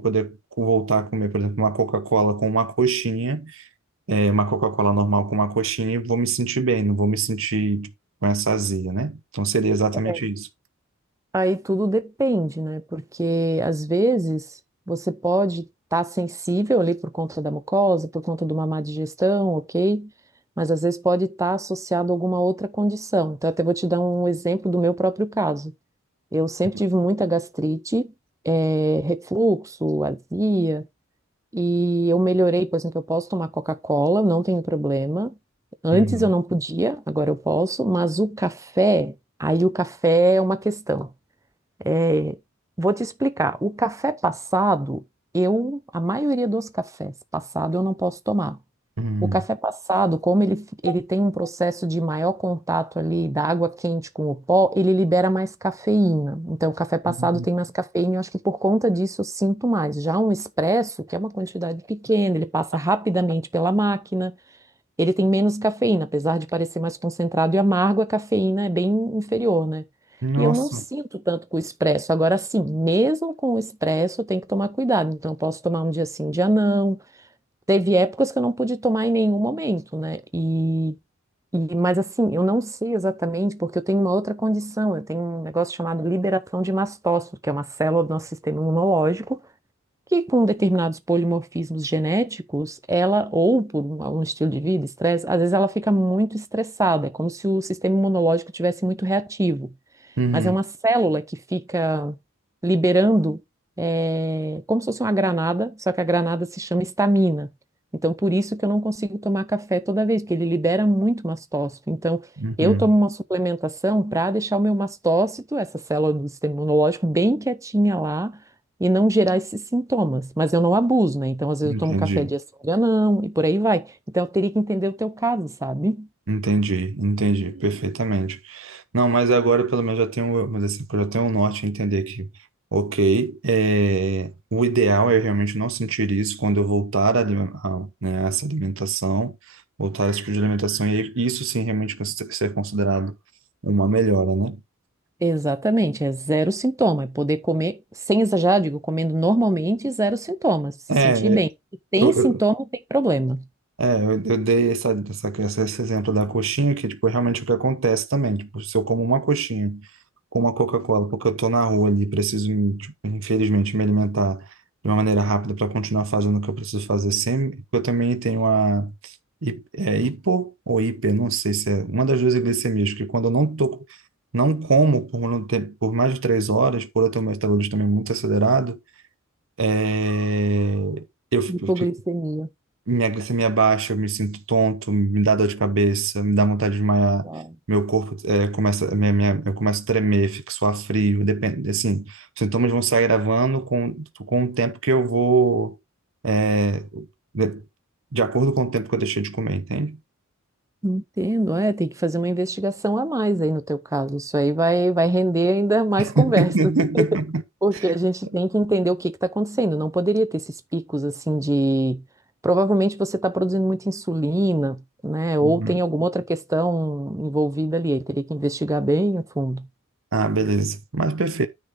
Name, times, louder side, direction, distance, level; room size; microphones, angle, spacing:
voice 1, 0.0-3.6 4.1-7.9 8.2-10.5 35.9-36.3 49.0-49.4 50.8-50.9 57.1-57.5 70.2-70.8 100.2-100.6 112.4-112.9 121.6-122.3 126.3-132.3 132.7-143.1 143.6-144.6 150.9-151.4 152.0-152.4 153.8-159.9 160.3-164.5 164.8-169.1 169.4-173.8 174.3-178.8 179.6-181.0 181.3-181.9 182.9-187.3 187.7-195.8 196.2-197.1 197.3-197.6 198.1-200.0 206.0-207.4 215.4-215.8 220.1-221.5, right 3 dB, 65° right, 0.9 m, -22 dB
voice 2, 11.3-14.5 14.9-20.1 20.6-25.7 26.3-28.1 28.4-30.9 31.5-35.3 35.8-39.1 39.4-41.1 41.8-42.4 42.8-45.0 45.3-48.6 49.2-64.4 65.0-69.8 70.4-77.0 77.7-81.0 81.5-89.4 90.1-99.7 100.3-102.2 102.6-103.4 103.8-107.5 108.0-112.3 112.6-118.4 118.8-126.1 145.2-147.8 148.1-150.7 151.0-151.5 151.9-152.6 152.9-153.4 181.5-182.5 187.3-187.4 200.8-206.5 206.9-207.1 207.6-212.0 212.4-219.7, right 1 dB, 15° right, 0.7 m, -22 dB
9.8 x 3.9 x 4.9 m
head